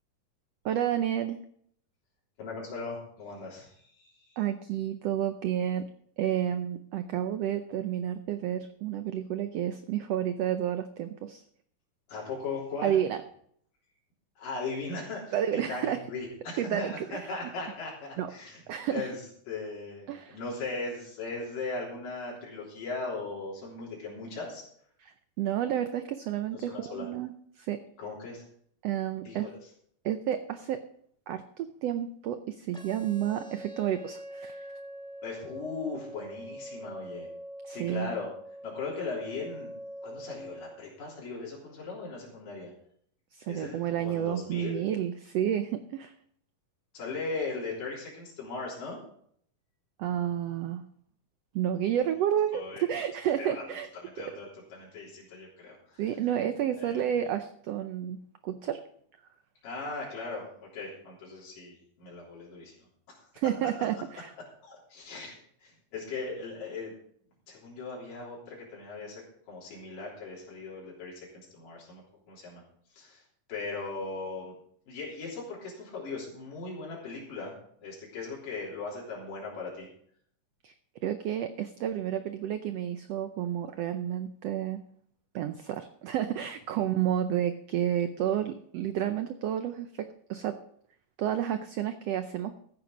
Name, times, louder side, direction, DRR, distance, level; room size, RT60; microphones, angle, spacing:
voice 1, 0.6-1.4 4.4-5.9 6.2-11.4 12.8-13.2 15.3-16.0 16.6-17.2 18.2-18.3 18.7-19.1 20.1-20.4 25.0-27.8 28.8-29.5 30.0-30.8 31.3-34.7 37.6-38.1 43.3-46.1 50.0-50.8 51.5-53.9 54.2-54.3 56.0-58.8 63.3-64.3 80.6-80.7 81.0-84.8 85.3-90.6 91.2-92.5, right 10 dB, 90° right, 9 dB, 1.4 m, -30 dB
voice 2, 2.4-4.4 12.1-13.0 14.4-19.2 19.5-24.6 26.5-27.1 28.0-28.4 29.2-29.6 35.2-37.3 37.7-38.3 38.6-39.7 40.0-42.7 43.5-44.8 46.9-49.0 52.5-52.8 53.4-56.0 56.8-57.0 59.6-63.7 64.6-66.9 67.5-69.2 69.5-72.0 72.3-72.6 72.9-73.2 73.5-74.6 74.9-77.6 77.8-79.9, left 3 dB, 80° left, -5 dB, 5.2 m, -38 dB
sound 1, 32.7-40.7, equal, ahead, 1.2 m, -44 dB
14.5 x 8.8 x 5.2 m, 0.65 s
omnidirectional pair, 3.8 m